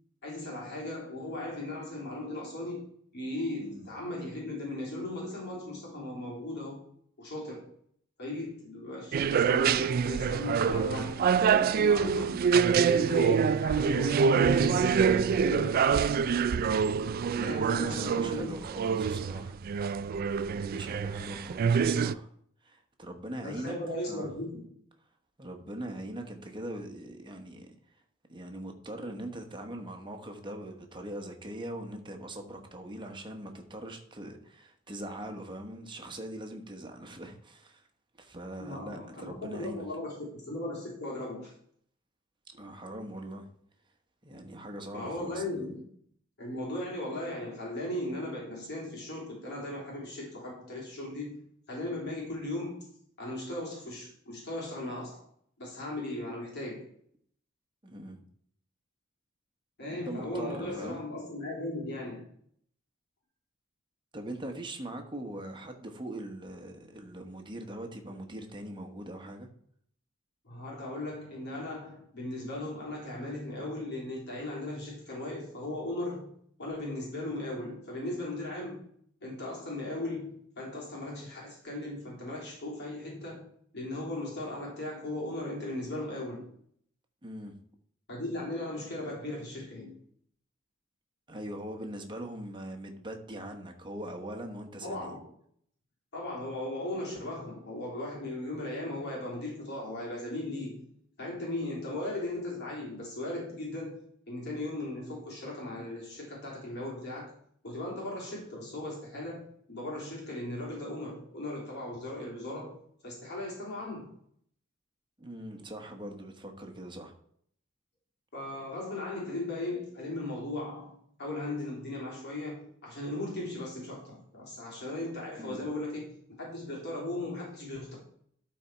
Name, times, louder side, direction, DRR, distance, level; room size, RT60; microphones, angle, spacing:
voice 1, 0.2-2.8 3.1-6.8 7.2-7.7 8.2-12.4 12.8-16.1 17.4-18.6 23.3-24.7 38.6-41.5 44.9-45.9 46.4-51.4 51.7-52.8 53.2-55.2 55.6-56.9 59.8-62.3 70.4-76.3 76.6-78.8 79.2-83.4 83.7-86.5 88.1-89.9 94.8-95.3 96.1-100.8 101.2-107.3 107.6-112.8 113.0-114.1 118.3-127.9, left 1 dB, 55° left, -4 dB, 3.4 m, -37 dB
voice 2, 3.6-3.9 17.3-19.6 20.5-22.3 22.6-24.3 25.4-27.7 28.3-37.8 38.2-39.9 42.5-43.5 44.2-45.7 57.8-58.2 59.9-61.0 64.1-69.5 87.2-87.5 91.3-95.1 115.2-117.1 125.4-125.6, right 1 dB, 25° right, 3 dB, 1.2 m, -41 dB
sound 1, 9.1-22.1, right 6 dB, 45° right, 0.3 m, -26 dB
12.5 x 4.3 x 4.5 m, 0.65 s
head